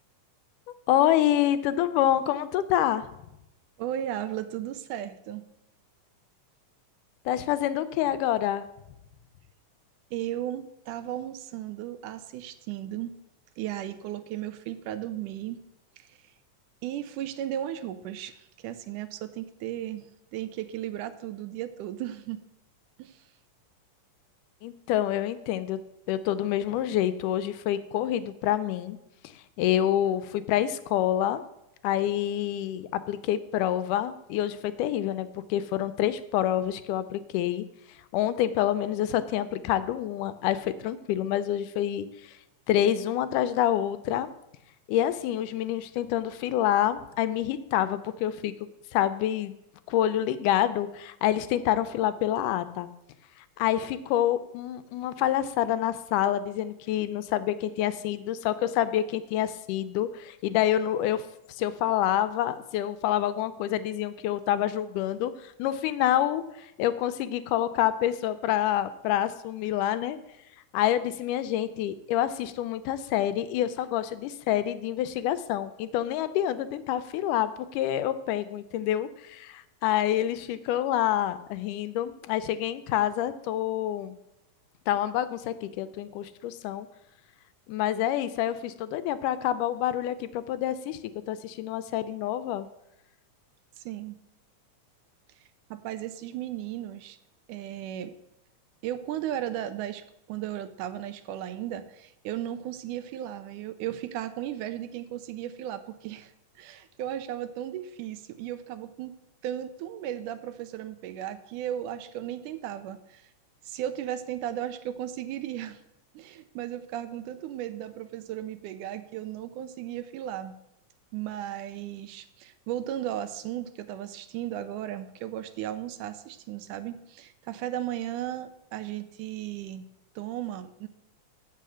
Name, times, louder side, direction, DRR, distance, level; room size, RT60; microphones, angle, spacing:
voice 1, 0.9-3.1 7.3-8.7 24.6-25.8 26.1-29.0 29.2-31.4 31.8-42.4 42.7-44.3 44.9-48.5 48.9-49.6 49.9-52.9 53.4-61.2 61.5-70.2 70.7-84.2 84.9-86.9 87.7-91.0 91.3-92.7, left 12 dB, 85° left, 12 dB, 2.1 m, -27 dB
voice 2, 3.8-5.4 10.1-13.1 13.6-15.6 16.0-16.2 16.8-22.4 23.0-23.2 93.8-94.2 95.7-97.2 97.5-98.1 98.8-106.3 106.6-109.2 109.4-113.3 113.7-115.8 116.1-120.5 121.1-129.8 130.2-130.9, right 11 dB, 80° right, 11 dB, 2.1 m, -35 dB
7.5 x 5.5 x 7.6 m, 0.86 s
omnidirectional pair, 3.7 m